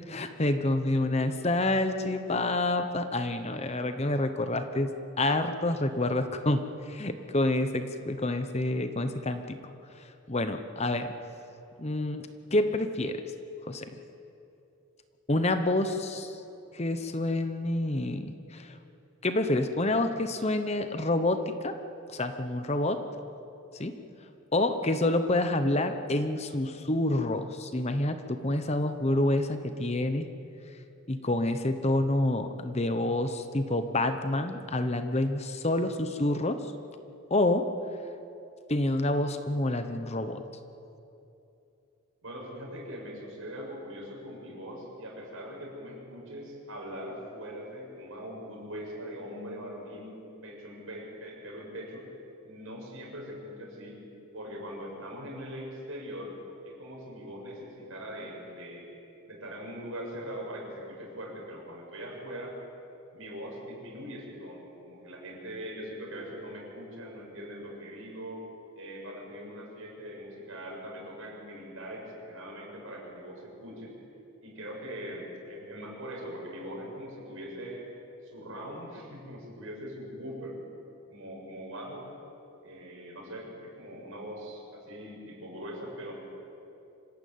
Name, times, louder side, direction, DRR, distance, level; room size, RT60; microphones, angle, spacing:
voice 1, 0.1-4.9 5.2-9.6 10.3-11.1 11.8-13.2 13.7-13.9 15.3-16.4 16.7-18.7 19.2-21.8 22.1-23.1 23.8-23.9 24.5-30.3 31.1-36.6 37.3-37.7 38.7-40.4, left 1 dB, 30° left, 9 dB, 0.9 m, -28 dB
voice 2, 42.2-52.1 52.4-54.0 54.3-56.3 56.6-58.9 59.3-62.5 63.1-68.4 68.7-73.9 74.4-77.8 78.2-80.6 81.1-82.1 82.6-86.1, equal, 65° right, -1 dB, 6.8 m, -41 dB
26.0 x 15.0 x 9.4 m, 2.8 s
head